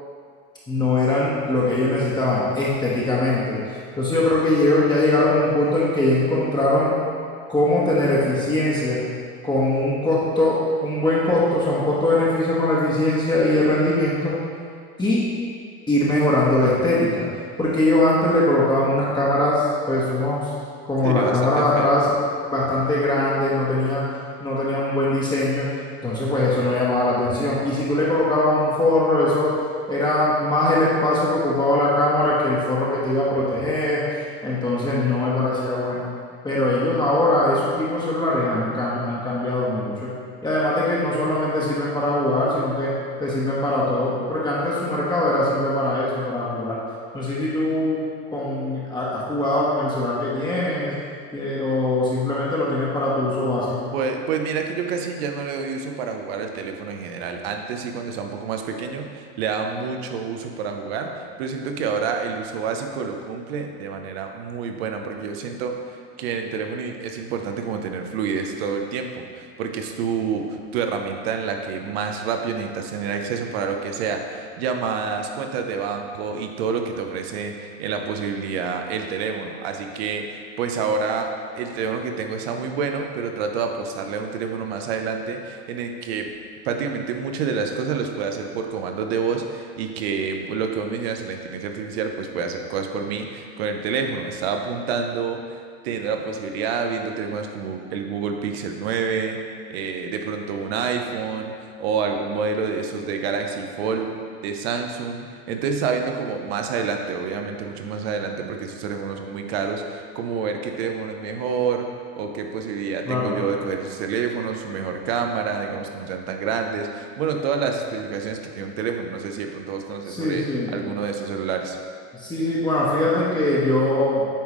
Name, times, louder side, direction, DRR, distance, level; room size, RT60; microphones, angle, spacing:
voice 1, 0.7-6.9 7.5-9.0 9.4-14.3 15.0-15.2 15.9-17.2 17.6-20.5 20.8-22.1 22.5-24.0 24.4-25.6 26.0-29.5 29.9-36.0 36.4-40.1 40.4-42.9 43.2-46.8 47.1-48.0 48.3-50.9 51.3-53.9 113.1-113.4 120.1-120.7 122.1-124.3, left 1 dB, 15° left, -7 dB, 1.2 m, -21 dB
voice 2, 21.0-22.0 53.9-86.3 86.6-95.6 95.8-99.4 99.7-101.5 101.8-104.1 104.4-111.9 112.2-121.8, right 5 dB, 75° right, 4 dB, 0.7 m, -28 dB
8.6 x 3.6 x 3.1 m, 2.1 s
hypercardioid pair, 100°, 31 cm